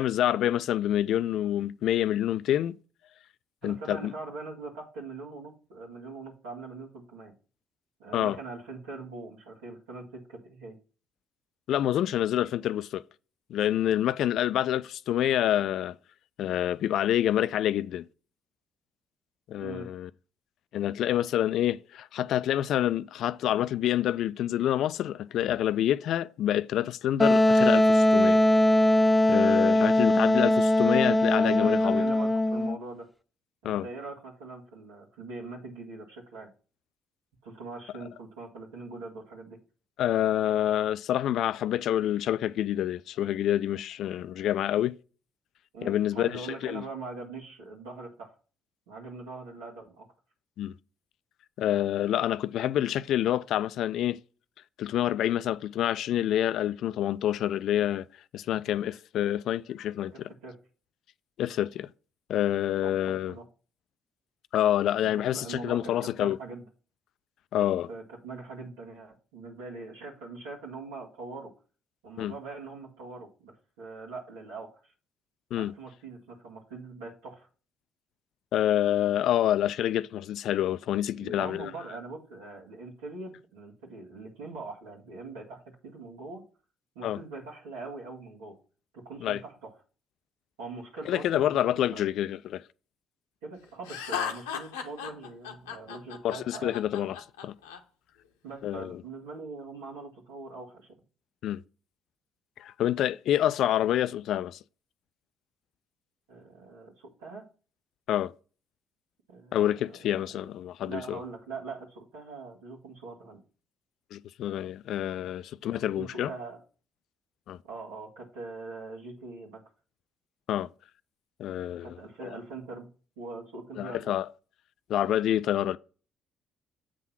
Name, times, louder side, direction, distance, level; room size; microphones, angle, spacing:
voice 1, 0.0-2.8 3.6-4.1 8.1-8.4 11.7-13.0 13.5-16.0 16.4-18.1 19.5-20.1 20.7-28.4 29.3-32.0 33.6-33.8 40.0-45.0 45.8-46.8 50.6-50.7 51.6-54.2 54.8-58.0 58.3-60.3 61.4-61.9 62.3-63.3 64.5-66.4 67.5-67.9 72.2-72.3 75.5-75.7 78.5-81.7 87.0-87.2 89.2-89.4 91.1-92.6 96.2-97.2 97.4-97.5 98.6-99.0 101.4-101.6 102.6-104.6 108.1-108.3 109.5-111.2 114.1-116.3 117.5-117.6 120.5-120.7 121.4-122.0 123.8-124.3 124.9-125.8, left 12 dB, 65° left, 0.4 m, -27 dB
voice 2, 3.6-7.3 8.0-10.8 19.6-19.9 29.6-29.9 31.2-33.1 33.6-36.5 37.4-39.6 45.7-48.4 48.9-50.1 60.1-60.5 62.8-63.4 65.0-66.6 67.6-71.5 72.0-74.9 75.6-77.5 81.2-86.4 87.0-88.6 88.9-89.7 90.6-91.6 91.9-92.0 93.4-96.7 98.4-100.9 106.3-107.5 109.3-110.0 110.8-113.4 115.9-116.6 117.7-119.6 121.6-122.9 123.2-124.1, right 3 dB, 85° right, 2.0 m, -42 dB
Wind instrument woodwind instrument, 27.2-32.8, left 1 dB, ahead, 0.6 m, -21 dB
Laughter, 93.9-97.8, left 7 dB, 90° left, 0.8 m, -35 dB
8.1 x 3.7 x 5.9 m
hypercardioid pair, 55°, 0 cm